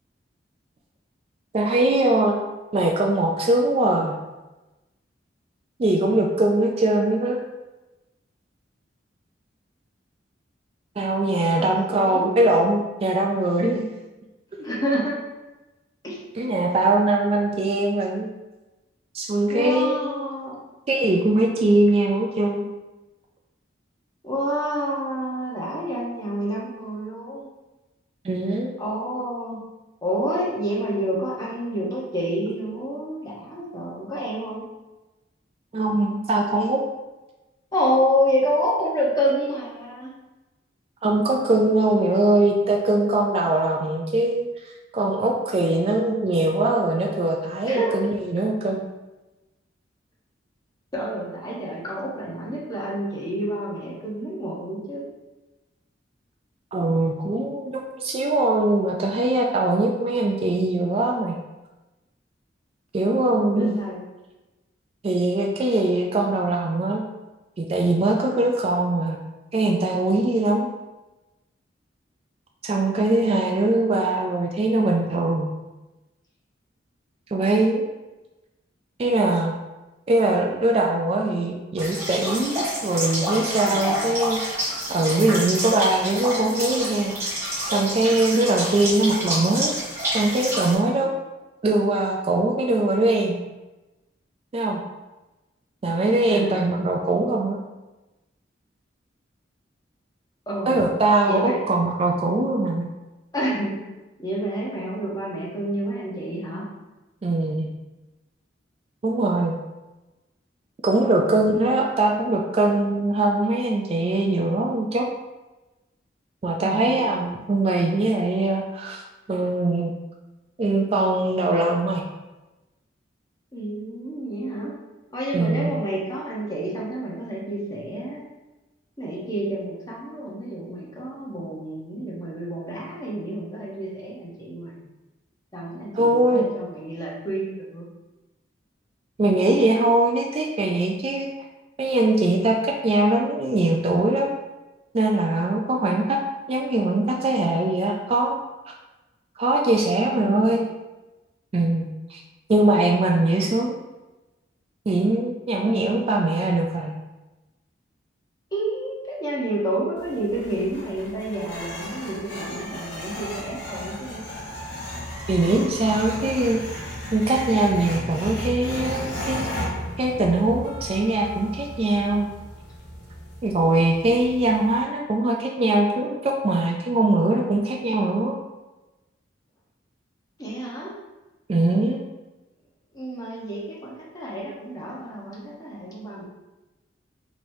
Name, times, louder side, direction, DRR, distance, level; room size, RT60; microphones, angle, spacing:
voice 1, 1.5-2.4 2.7-4.2 5.8-7.4 11.0-13.9 16.4-18.3 19.1-20.0 20.9-22.6 28.2-28.7 35.7-36.8 41.0-48.8 56.7-61.4 62.9-63.8 65.0-67.0 67.6-69.2 69.5-70.7 72.6-75.5 77.3-77.8 79.0-79.5 80.1-87.1 87.7-89.7 90.1-91.1 91.6-93.4 94.5-94.8 95.8-97.6 100.7-102.9 107.2-107.7 109.0-109.6 110.8-115.1 116.4-119.0 119.3-119.9 120.6-122.0 125.3-125.7 135.9-136.5 139.2-141.3 141.8-144.3 144.9-146.2 146.5-148.4 149.4-150.7 151.5-152.2 152.5-153.7 154.9-157.0 165.3-169.5 170.0-172.3 173.4-178.4 181.5-182.0, right 2 dB, 35° right, 1 dB, 0.3 m, -22 dB
voice 2, 11.6-12.3 14.6-15.1 16.0-16.2 19.5-20.6 24.2-27.5 28.8-29.6 30.0-34.6 37.7-40.1 47.6-48.0 50.9-55.0 63.6-64.0 83.6-84.2 96.3-96.7 100.5-101.0 101.3-101.6 103.3-103.8 104.2-106.6 111.2-111.6 116.6-117.1 123.5-124.7 125.1-128.2 129.0-134.9 135.5-137.9 150.1-150.6 155.7-156.0 158.5-164.2 180.4-180.9 182.9-186.2, equal, 20° left, -4 dB, 0.9 m, -28 dB
gully with water drips, 81.8-90.8, equal, 15° right, 1.1 m, -28 dB
sound 1, 160.0-174.8, equal, 80° left, 1.0 m, -35 dB
4.7 x 3.0 x 2.6 m, 1.1 s
head